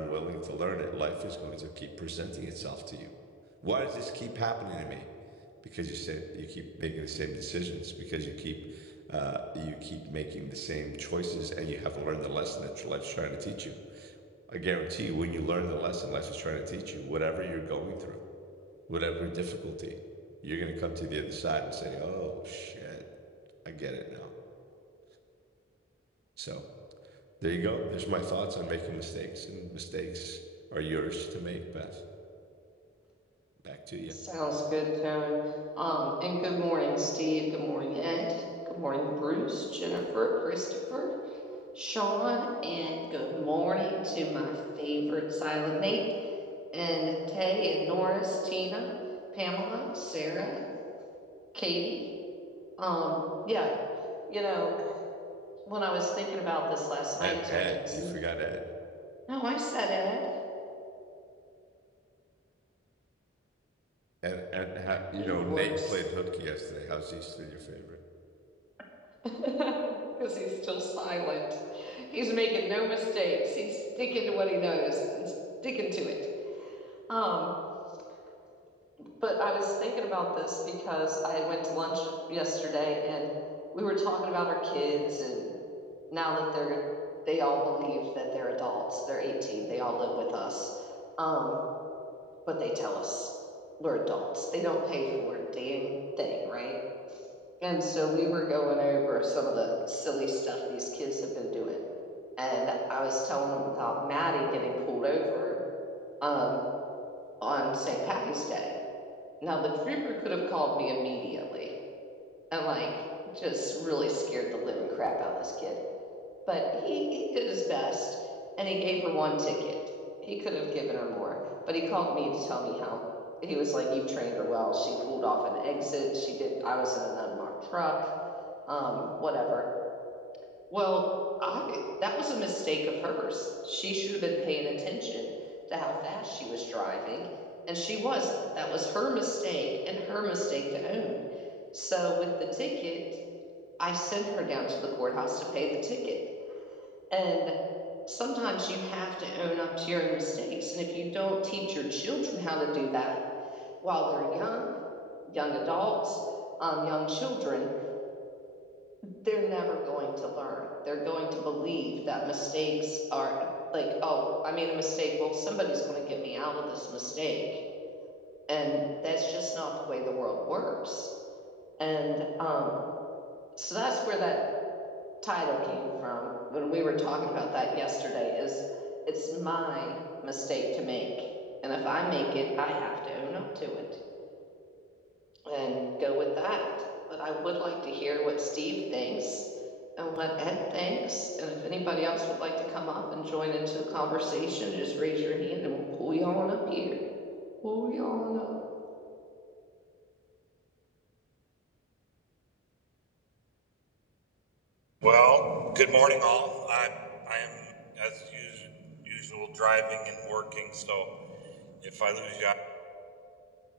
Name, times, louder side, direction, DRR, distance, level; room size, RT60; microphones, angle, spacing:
voice 1, 0.0-3.1 3.6-5.1 5.7-14.1 14.5-18.2 18.9-20.0 20.4-23.0 23.7-24.3 26.4-26.6 27.4-30.4 30.7-32.0 33.6-34.2 57.2-58.6 64.2-68.0, right 3 dB, 55° right, 9 dB, 0.7 m, -35 dB
voice 2, 34.1-41.4 41.7-46.4 46.7-48.9 49.3-50.7 51.5-52.1 52.8-53.7 54.3-55.0 55.7-58.1 59.3-60.4 65.2-65.9 69.2-75.3 75.6-76.1 76.4-76.7 77.1-77.5 79.0-83.3 83.7-85.4 86.1-86.8 87.3-91.6 92.5-93.3 93.8-96.7 97.1-97.2 97.6-101.8 102.4-105.6 106.2-106.6 107.4-108.7 109.4-111.7 112.5-113.0 113.3-115.8 116.5-118.1 118.6-119.7 120.2-121.4 121.7-123.0 123.4-128.1 128.7-129.6 130.7-131.0 131.4-135.3 135.7-137.3 137.7-141.4 141.7-143.0 143.8-146.1 147.1-147.5 148.1-153.2 153.5-154.8 155.3-156.2 156.6-157.7 159.2-163.5 163.7-167.6 168.5-171.1 171.8-172.7 173.6-174.4 175.2-178.6 179.1-181.3 181.6-183.8 185.4-186.7 187.1-189.4 190.0-197.0 197.6-198.5, equal, 5° right, -2 dB, 1.6 m, -31 dB
voice 3, 205.0-206.9 207.2-211.2 211.6-212.5, right 6 dB, 85° right, 14 dB, 0.5 m, -27 dB
11.0 x 7.7 x 6.2 m, 2.7 s
head